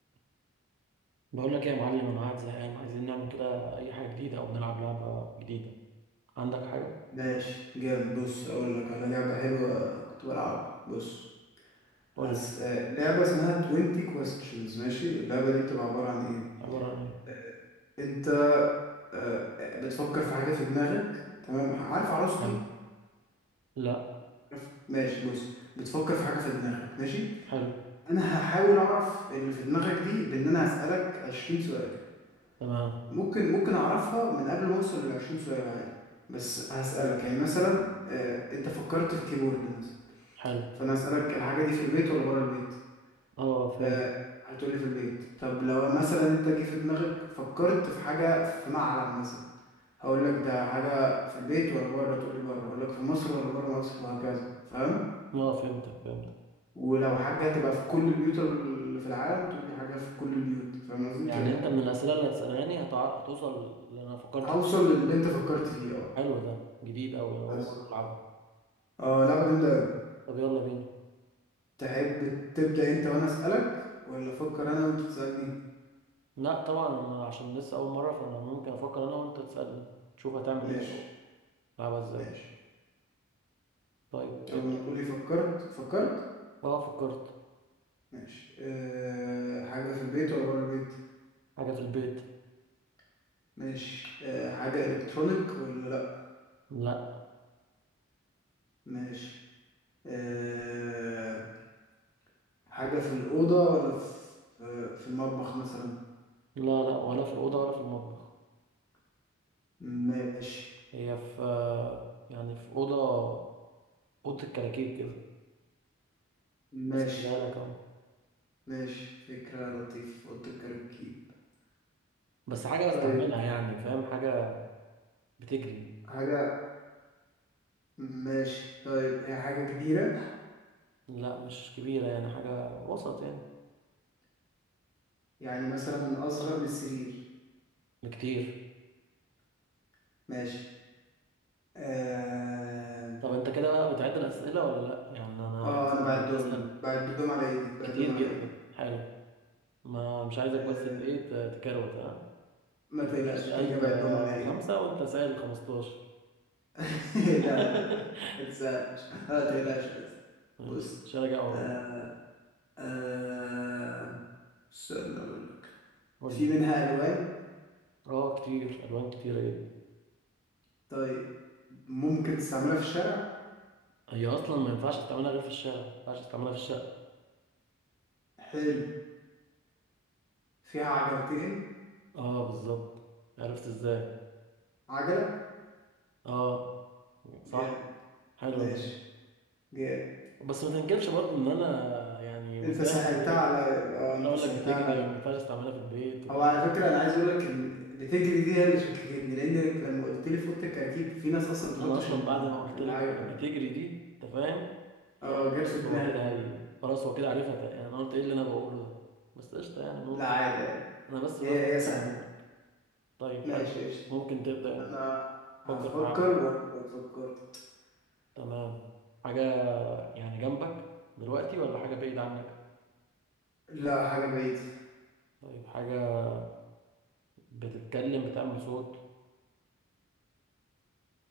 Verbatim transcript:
بقول لك ايه يا معلم، انا قاعد زهقان، عايزين نعمل كده اي حاجه جديده او نلعب لعبه جديده. عندك حاجه؟ ماشي جامد. بص اقول لك على لعبه حلوه كنت بلعبها. بص، قول لي. هس... آه، لعبه اسمها عشرين questions. ماشي، اللعبه دي بتبقى عباره عن ايه؟ عباره عن ايه؟ انت آه، بتفكر في حاجه في دماغك، تمام؟ عارف حلو. عروستي؟ لا. عارف؟ ماشي. بص، بتفكر في حاجه في دماغك، ماشي. حلو. انا هحاول اعرف اللي في دماغك دي بان انا هسالك عشرين سؤال. تمام. ممكن ممكن اعرفها من قبل ما اوصل لل عشرين سؤال عادي. بس هسالك يعني مثلا آه، انت فكرت في كيبورد مثلا، حلو. فانا اسالك الحاجه دي في البيت ولا بره البيت؟ اه، فهمت. آه، هتقولي في البيت. طب لو مثلا انت جه في دماغك فكرت في حاجه في معلم مثلا، هقول لك ده حاجه في البيت ولا بره، تقولي بره. اقول لك في مصر ولا بره مصر، وهكذا. فاهم؟ اه، فهمتك فهمتك. ولو حاجه هتبقى في كل البيوت اللي في العالم، تقولي حاجه في كل البيوت. فاهم قصدي يعني كده انت يعني؟ من الاسئله اللي هتسالهاني هتع... هتوصل اللي انا فكرت فيه. هوصل للي انت فكرت فيه، اه. حلو، ده جديد قوي، اول مره بس العبها. اه، لعبه جامده أوي. طب يلا بينا. تحب تبدا انت وانا اسالك، ولا افكر انا وانت تسالني؟ لا طبعا، عشان لسه اول مره، فانا ممكن افكر انا وانت تسالني. تشوف هتعمل ايه او ماشي تلعبها ازاي. ماشي. طيب أول ابدا. ما تقولي فكرت فكرت. اه، فكرت. ماشي. أه حاجة في البيت ولا بره البيت؟ حاجه في البيت. ماشي. أه حاجة إلكترونيك ولا لأ؟ لا. ماشي. أه حاجة في الأوضة ولا في في المطبخ مثلا؟ لا لا، ولا في الأوضة ولا في المطبخ. ماشي. هي في يعني في أوضة أوضة الكراكيب كده. ماشي. بسهلها لك أهو. ماشي، فكرة لطيفة، أوضة الكراكيب. بس حاجة طيب، بستعملها، يعني فاهم، حاجة بتجري. حاجة. ماشي. طيب، هي حاجة كبيرة؟ لا مش كبيرة، يعني حاجة وسط يعني. يعني مثلا أصغر من السرير؟ بكتير. ماشي. آه... طب أنت كده بقى بتعد الأسئلة ولا لأ؟ يعني أنا اه، انا مثلا بعدهم بتسأل. بعدهم على ايدي كتير بعدهم على ايدي. جدا، حلو. ما مش عايزك بس ت- آه... إيه ت- تكروت، ها. ما أنا تقلقش، كده كده سألت بعدهم على آه، ايدي. خمسة وأنت سأل خمستاشر. لا لا لا، ما تسألش، ما تقلقش بس. ماشي، بص. مش راجع أهو. آه... آه... استنى اقول لك. قول في لي. منها الوان؟ اه، كتير، ألوان كتيرة جدا. طيب، ممكن تستعملها في الشارع؟ هي اصلا ما ينفعش استعملها غير في الشارع، ما ينفعش استعملها في الشقه. حلو. فيها عجلتين؟ اه بالظبط. عرفت ازاي؟ عجلة. اه صح. جامد. حلو ده. ماشي. جامد. بس ما تنكرش برضه ان انا يعني انت مجتهد سهلتها وكده. على اه انت اقول لك سهلتها بتجري وما على ينفعش استعملها في البيت هو و... على فكرة أنا عايز أقول لك إن بتجري دي هي اللي شككتني، لأن لما قلت لي في أوضة الكراكيب في ناس أصلا ما انا بتحطش اصلا بعد ال- ما قلت لك العجلة. بتجري دي، انت فاهم. اه، جت في قلت هو كده دماغي. هي خلاص، هو كده عارفها تق- يعني انا قلت ايه اللي انا بقوله ده. بس قشطه يعني، لا، ممكن. عادي عادي. انا بس هي هي بتاكد سهلة. منك. طيب ماشي حلو، قشطة. ممكن تبدا انت. أنا فكر في حاجه. هفكر وأنا فكرت. تمام. حاجة يعني جنبك دلوقتي ولا حاجة بعيد عنك؟ لا، حاجة بعيدة. طيب حاجة بتتكلم، بتعمل صوت؟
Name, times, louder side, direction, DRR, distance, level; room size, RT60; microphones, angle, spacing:
voice 1, 1.3-5.7 6.4-7.0 12.2-12.4 16.6-17.2 22.4-22.6 23.8-24.1 27.5-27.8 32.6-33.0 40.4-40.7 43.4-44.0 55.3-56.3 61.3-64.5 66.2-68.2 70.3-70.9 76.4-79.9 80.2-81.0 81.8-82.3 84.1-84.8 86.6-87.2 91.6-92.2 96.7-97.1 106.6-108.2 110.9-112.0 112.3-113.4 114.2-115.2 116.9-117.8 122.5-124.6 125.4-125.9 131.1-133.4 138.0-138.6 143.2-146.7 147.8-148.5 148.8-149.0 149.8-152.2 153.0-156.0 157.4-158.4 159.4-159.7 160.6-161.7 166.2-166.5 168.1-169.7 174.1-176.9 182.1-182.9 183.4-184.1 186.2-186.7 187.2-187.8 188.4-188.8 190.4-193.4 194.2-196.3 201.8-204.8 205.3-205.4 205.8-208.9 209.4-210.2 211.1-211.6 211.8-212.2 213.2-213.8 214.1-214.9 215.7-216.2 218.4-218.8 219.2-220.8 221.2-222.5 225.4-226.5 227.5-228.9, right 5 dB, 85° right, 5 dB, 0.3 m, -33 dB
voice 2, 7.1-10.6 10.9-11.3 12.2-16.4 17.3-17.5 18.0-18.7 19.1-22.5 24.5-25.5 25.8-27.5 28.1-31.9 33.1-35.9 36.3-39.9 40.8-42.6 43.8-44.1 44.4-45.1 45.4-47.1 47.3-49.5 50.0-55.0 56.8-61.6 64.4-66.1 67.5-67.7 69.0-69.9 71.8-73.7 74.0-75.5 80.6-80.9 82.1-82.3 84.5-85.5 85.7-86.1 88.1-90.8 93.6-96.0 98.9-99.3 100.0-101.4 102.7-104.1 104.6-106.0 109.8-110.6 116.7-117.3 118.7-121.1 122.9-123.2 126.1-126.5 128.0-130.3 135.4-137.1 140.3-140.6 141.7-143.2 145.6-148.4 150.5-151.0 152.9-154.5 156.7-157.8 158.4-160.0 160.6-161.0 161.5-162.1 162.8-164.2 164.7-165.5 166.3-167.4 170.9-171.2 171.7-173.3 178.4-178.9 180.7-181.6 184.9-185.3 187.5-187.8 188.5-188.9 189.7-190.0 192.6-195.0 196.3-203.4 205.2-206.5 210.1-210.8 211.4-212.0 213.4-214.0 214.8-215.2 215.6-217.3 223.7-224.7, equal, 15° left, -5 dB, 0.5 m, -30 dB
3.8 x 2.0 x 2.3 m, 1.2 s
head